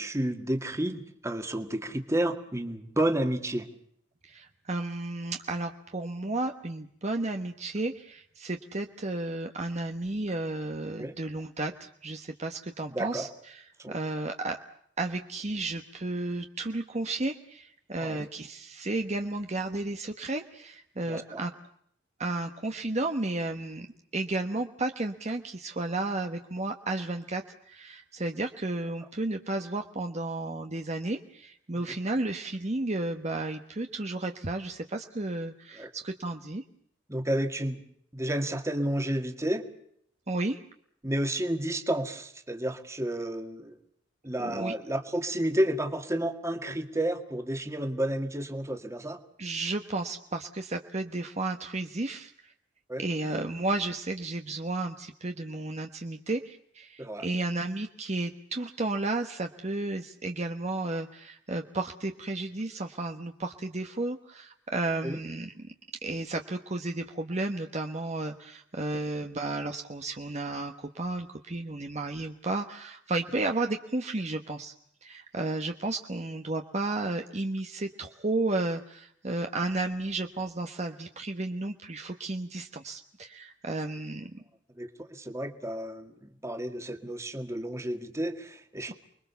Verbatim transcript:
Tu décris, heu, selon tes critères, une bonne amitié? Hem, alors pour moi, une bonne amitié, c'est peut-être, heu, un ami, heu, Oui, de longue date, je sais pas ce que tu en penses, d'accord. Oui, heu, a avec qui je peux tout lui confier, heu, oui, qui sait également garder les secrets, heu, un d'accord. un confident, mais hem, également pas quelqu'un qui soit là avec moi H vingt-quatre. Ça veut dire qu'on peut ne pas se voir pendant des années, mais au Oui, final, le feeling, heu, bah, il peut toujours être là. Je sais pas ce que ce que d'accord. tu en dis? Donc avec une déjà une certaine longévité, Oui, mais aussi une distance. C'est-à-dire que oui, la la proximité n'est pas forcément un critère pour définir une bonne amitié selon toi, c'est bien ça? je pense, parce que ça peut être des fois intrusif Oui, et heu, moi, je sais que j'ai besoin un petit peu de mon intimité c'est vrai. et un ami qui est tout le temps là, ça peut s également, heu heu, porter préjudice, enfin nous porter défaut. Oui, Hem Et ça peut causer des problèmes, notamment, heu heu, bah, lorsqu'on si on a un copain, une copine, on est marié ou pas. Enfin, il peut y avoir des conflits, je pense. Heu, je pense qu'on ne doit pas, heu, immiscer trop, heu heu, un ami, je pense, dans sa vie privée non plus. Il faut qu'il y ait une distance. Hem, avec toi et c'est vrai que tu as parlé de cette notion de longévité et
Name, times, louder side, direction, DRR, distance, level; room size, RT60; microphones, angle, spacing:
voice 1, 0.0-3.7 11.0-11.2 12.9-13.3 13.8-14.0 18.0-18.3 21.1-21.4 31.8-31.9 35.8-35.9 37.1-37.8 38.1-39.7 41.0-43.8 44.2-49.2 52.9-53.0 57.0-57.3 65.0-65.2 84.8-88.9, right 1 dB, 15° right, 6 dB, 2.0 m, -31 dB
voice 2, 4.2-14.6 15.0-21.5 22.2-23.9 24.1-36.6 40.3-40.6 44.4-44.7 49.4-52.5 53.0-65.7 66.0-74.7 75.0-84.4, right 2 dB, 35° right, 5 dB, 1.2 m, -33 dB
29.5 x 22.0 x 7.0 m, 0.68 s
head